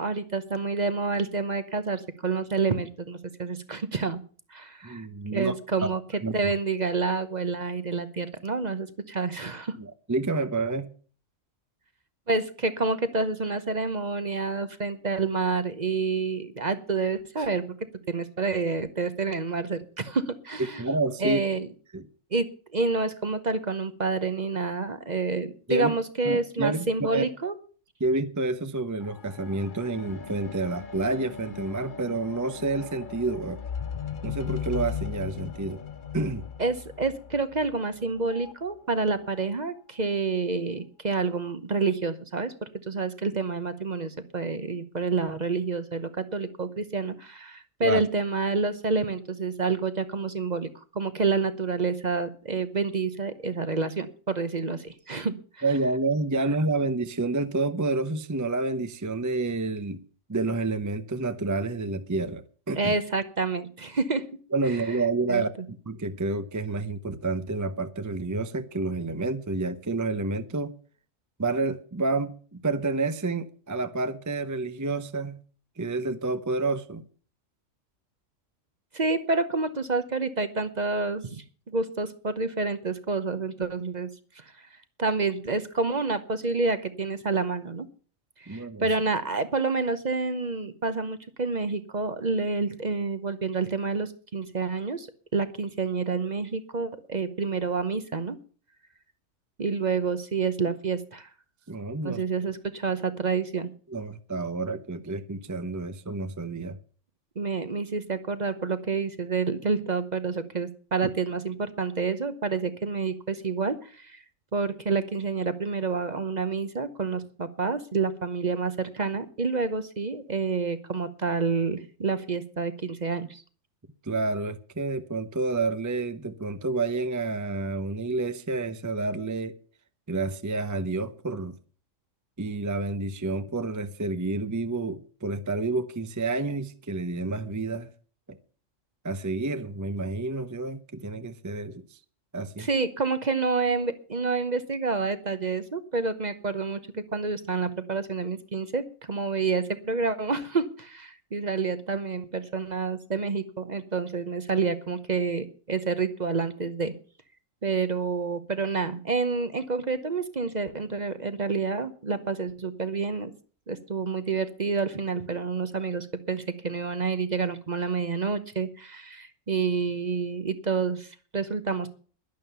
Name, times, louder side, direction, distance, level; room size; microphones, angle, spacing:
voice 1, 0.0-4.2 4.5-5.1 5.3-6.0 6.3-9.8 12.3-17.8 18.1-20.8 21.2-21.7 22.3-27.5 36.6-55.3 62.7-64.3 65.3-65.4 78.9-84.1 84.4-84.5 85.0-87.9 88.4-95.1 95.3-98.4 99.6-101.3 102.0-103.7 107.4-114.2 114.5-123.4 142.6-156.9 157.6-163.3 163.7-171.9, right 4 dB, 35° right, 0.9 m, -28 dB
voice 2, 4.8-5.5 6.2-6.5 9.8-10.9 20.8-21.4 21.9-22.1 25.7-25.9 26.3-27.3 28.0-33.6 34.2-35.8 36.1-36.5 47.8-48.0 55.6-60.0 60.3-63.0 64.5-70.7 71.4-75.4 75.8-77.0 88.5-88.8 101.7-102.2 103.9-106.8 111.0-111.1 124.0-129.6 130.1-131.5 132.4-137.9 139.0-141.8 142.3-142.7, right 3 dB, 20° right, 0.6 m, -29 dB
sound 1, 29.0-38.5 39.3-39.4, left 7 dB, 45° left, 0.9 m, -38 dB
11.5 x 11.0 x 6.9 m
omnidirectional pair, 1.3 m